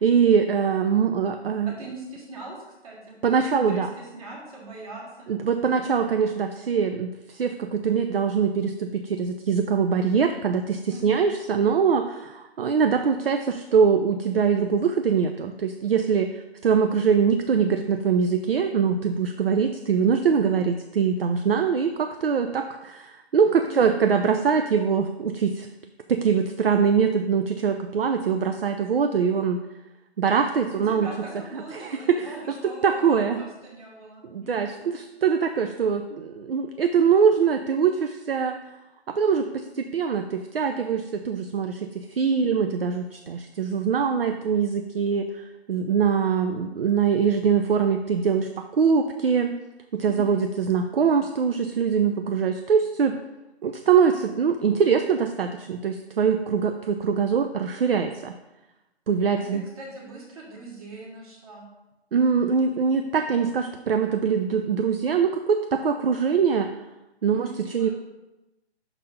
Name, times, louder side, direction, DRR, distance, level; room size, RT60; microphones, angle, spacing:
voice 1, 0.0-1.7 3.2-3.9 5.3-7.1 7.4-12.0 12.6-16.3 16.6-22.9 23.3-25.7 26.1-29.6 30.2-31.1 31.7-32.3 32.8-33.4 34.3-38.6 39.2-39.4 39.9-41.8 42.2-45.2 45.7-48.5 48.8-49.5 49.9-53.1 53.6-58.3 59.1-59.6 62.1-66.7 67.2-67.5 67.7-67.9, right 6 dB, 60° right, 6 dB, 0.5 m, -23 dB
voice 2, 1.6-5.3 10.9-11.3 23.7-24.1 30.7-34.9 50.0-50.5 59.4-61.7 67.3-67.9, right 2 dB, 35° right, -3 dB, 2.0 m, -42 dB
5.7 x 4.0 x 5.2 m, 1.0 s
figure-of-eight pair, 145°, 33 cm